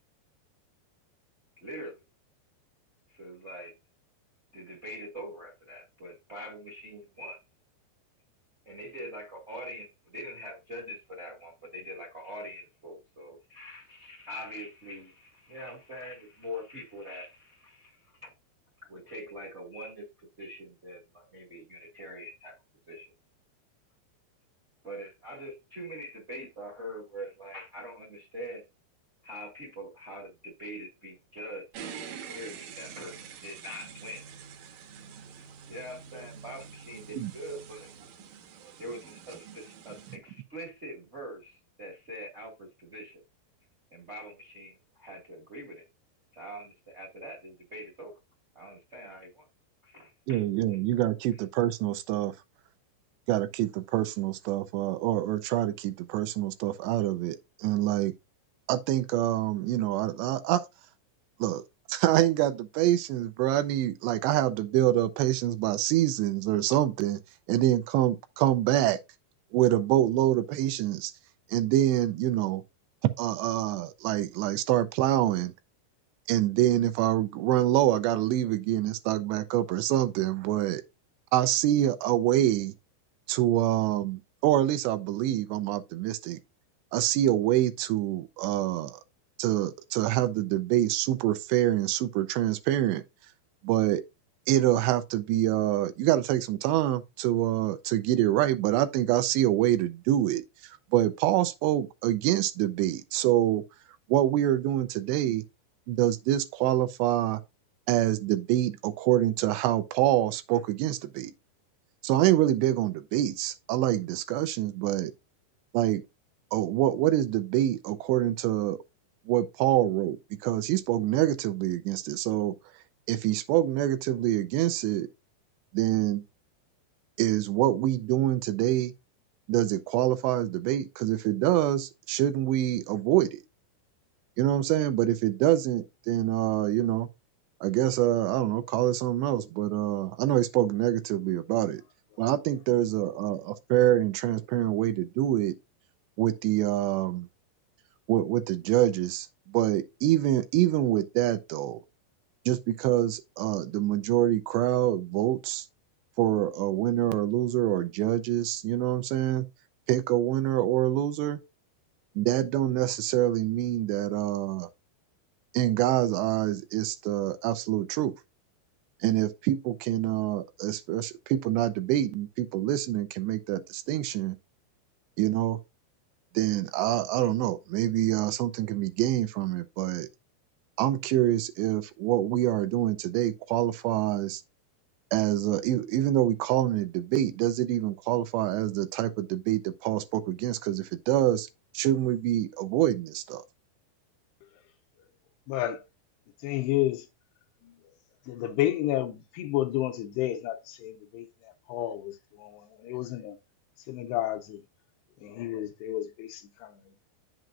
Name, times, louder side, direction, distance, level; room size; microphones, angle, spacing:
voice 1, 1.6-2.0 3.1-3.7 4.5-7.4 8.6-18.3 18.8-22.6 22.9-23.1 24.8-28.6 29.2-31.7 32.0-34.3 35.4-38.0 38.6-43.2 43.9-45.9 46.3-48.2 48.5-49.5 49.8-50.8, equal, 45° right, 0.8 m, -43 dB
sound 1, 31.7-40.2, right 7 dB, 70° right, 2.2 m, -46 dB
voice 2, 50.3-52.3 53.3-58.1 58.7-60.7 61.4-61.6 61.9-67.2 67.5-69.0 69.5-71.1 71.5-72.6 73.2-75.5 76.3-80.8 81.3-82.7 83.3-86.4 86.9-89.0 89.4-93.0 93.6-94.0 94.5-103.6 104.1-105.4 105.9-107.4 107.9-111.3 112.0-115.1 115.7-116.0 116.5-118.8 119.3-122.5 123.1-125.1 125.7-126.2 127.2-128.9 129.5-133.4 134.4-137.1 137.6-141.8 142.2-145.6 146.2-147.3 148.1-151.8 152.5-155.7 156.2-159.5 159.9-161.4 162.2-164.7 165.5-168.1 169.0-174.4 175.2-175.6 176.3-180.1 180.8-184.4 185.1-191.5 191.7-193.4, right 13 dB, 85° right, 2.8 m, -26 dB
voice 3, 195.5-195.8 196.4-197.1 198.3-201.3 201.7-202.1 202.4-203.4 203.9-204.6 205.2-206.7, left 14 dB, 80° left, 2.6 m, -30 dB
9.1 x 7.6 x 2.5 m
omnidirectional pair, 5.1 m